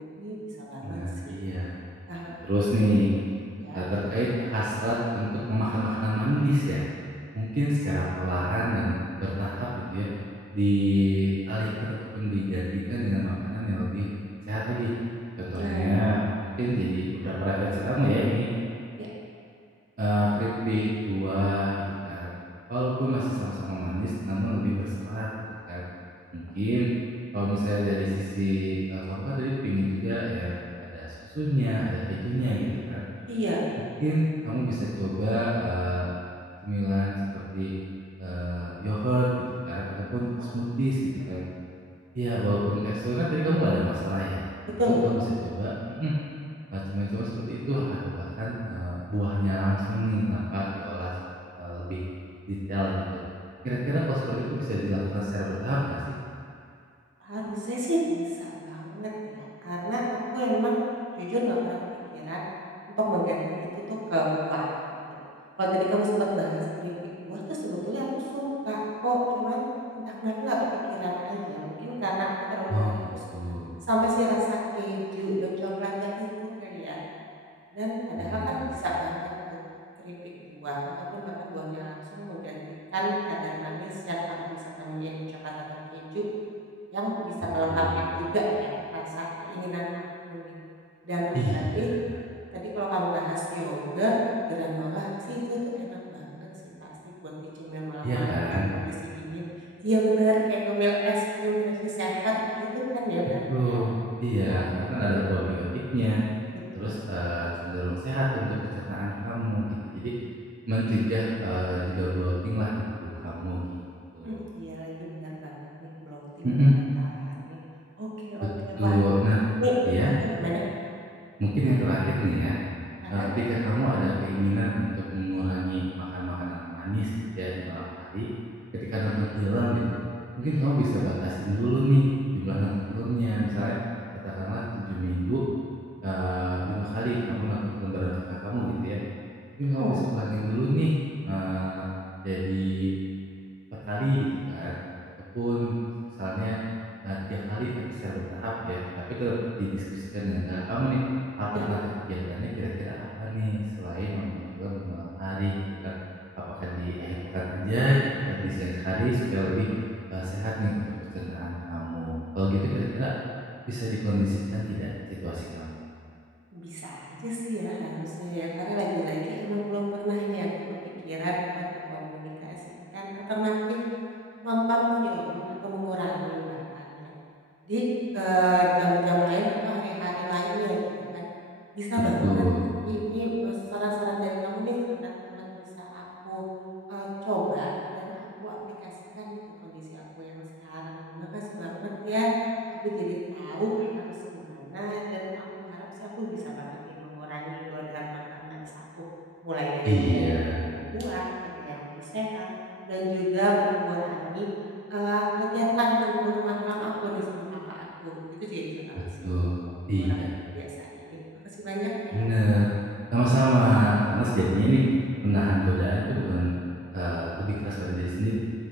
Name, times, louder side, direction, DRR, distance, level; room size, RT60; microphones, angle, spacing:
voice 1, 0.0-1.0 1.3-1.4 2.1-2.3 3.6-3.8 8.3-8.5 15.6-15.9 19.0-19.1 33.3-33.6 44.7-45.0 57.2-60.8 61.2-61.8 62.1-62.4 63.0-64.7 65.1-65.2 65.6-66.9 67.2-69.6 70.0-72.7 73.9-77.0 77.7-79.3 80.0-82.6 82.9-85.5 85.9-86.3 86.9-87.9 88.2-90.6 91.0-91.9 92.5-94.2 94.4-96.5 96.8-96.9 97.2-97.3 97.6-99.4 99.8-103.8 104.5-104.6 106.8-106.9 114.2-116.5 117.0-117.6 118.0-119.0 119.6-119.7 120.0-120.6 123.0-123.3 139.8-140.0 151.5-151.7 166.5-170.5 170.8-172.6 172.9-173.8 174.4-177.1 177.6-177.9 178.1-180.8 181.1-181.2 181.7-182.4 182.8-186.4 186.9-188.9 189.2-192.3 192.8-198.7 198.9-199.0 199.4-200.2 200.7-202.5 202.8-204.5 204.9-209.1 210.0-210.1 210.5-211.2 211.6-212.3, equal, 70° right, -4 dB, 1.1 m, -30 dB
voice 2, 0.8-1.8 2.4-3.1 3.7-6.8 7.3-10.1 10.5-14.1 14.5-14.9 15.4-18.5 20.0-22.3 22.7-25.3 25.7-25.8 26.3-26.9 27.3-33.0 33.7-36.1 36.6-37.7 38.2-39.3 39.6-41.4 42.1-45.7 46.0-46.1 46.7-51.3 51.6-52.0 52.5-53.0 53.6-56.2 72.7-72.9 73.3-73.7 78.2-78.7 87.7-88.0 91.3-92.1 98.0-98.7 103.5-106.2 106.7-110.1 110.7-113.8 114.1-114.4 116.4-116.7 118.4-118.5 118.8-119.4 119.9-120.1 121.4-122.6 123.1-128.3 128.7-130.0 130.4-133.8 134.2-135.5 136.0-139.0 139.5-141.0 141.2-141.9 142.2-142.9 143.9-144.8 145.3-145.8 146.2-146.6 147.0-151.0 151.4-155.5 155.8-155.9 156.4-159.7 160.1-160.8 161.1-163.1 163.7-165.8 182.2-182.7 199.8-200.8 208.9-209.6 209.9-210.3 212.1-212.7 213.1-214.9 215.2-216.5 216.9-218.4, equal, 45° right, -6 dB, 0.6 m, -27 dB
6.7 x 3.9 x 3.6 m, 2.3 s
head